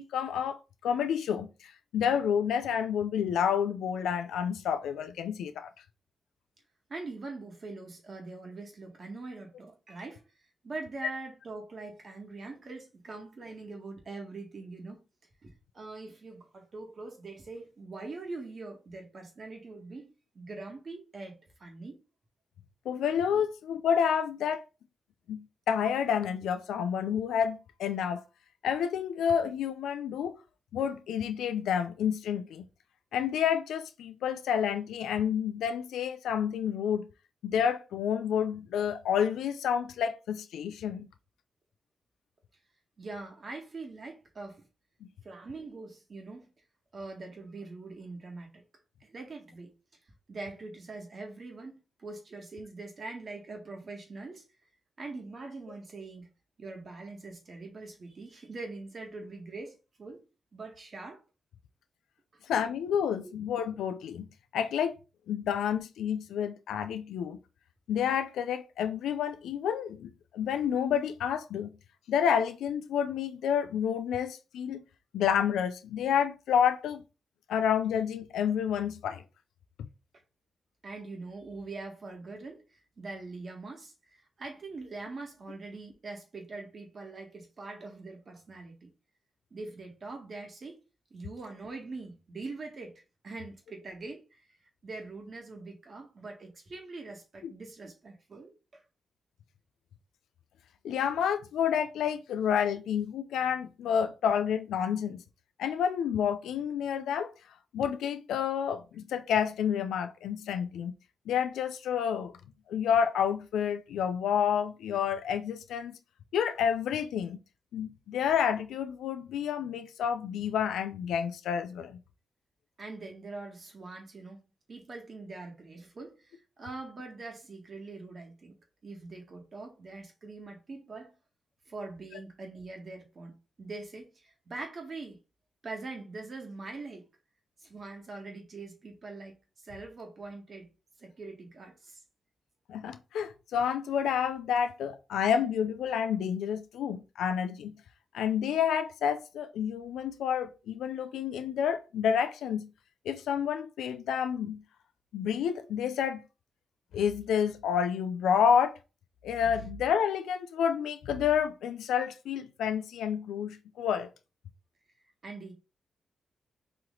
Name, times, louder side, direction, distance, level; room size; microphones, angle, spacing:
voice 1, 0.0-5.7 22.9-24.6 25.3-28.2 28.6-30.3 30.7-32.6 33.1-37.1 37.4-41.1 45.0-45.1 62.5-64.3 64.5-65.0 65.3-67.4 67.9-71.8 72.1-74.8 75.1-77.0 77.5-79.2 97.4-97.5 100.8-105.2 105.6-107.3 107.7-110.9 111.3-112.3 112.7-116.0 116.3-117.4 117.7-122.0 142.7-147.8 148.1-152.7 153.1-154.6 155.1-156.2 156.9-158.8 159.2-164.1, left 8 dB, 90° left, 0.4 m, -29 dB
voice 2, 6.9-10.2 10.6-15.0 15.4-22.0 23.3-23.5 43.0-44.6 45.2-46.5 46.9-48.6 49.0-49.7 50.3-54.5 55.0-56.3 56.6-60.2 60.5-61.2 63.2-63.4 80.8-88.9 89.5-90.8 91.1-94.2 94.8-98.8 122.8-124.4 124.7-128.6 128.8-131.1 131.7-135.2 135.6-137.1 137.6-139.4 139.6-140.7 141.0-142.0 160.8-160.9 165.2-165.5, right 3 dB, 55° right, 1.8 m, -43 dB
4.4 x 3.0 x 3.8 m
supercardioid pair, 55°, 0 cm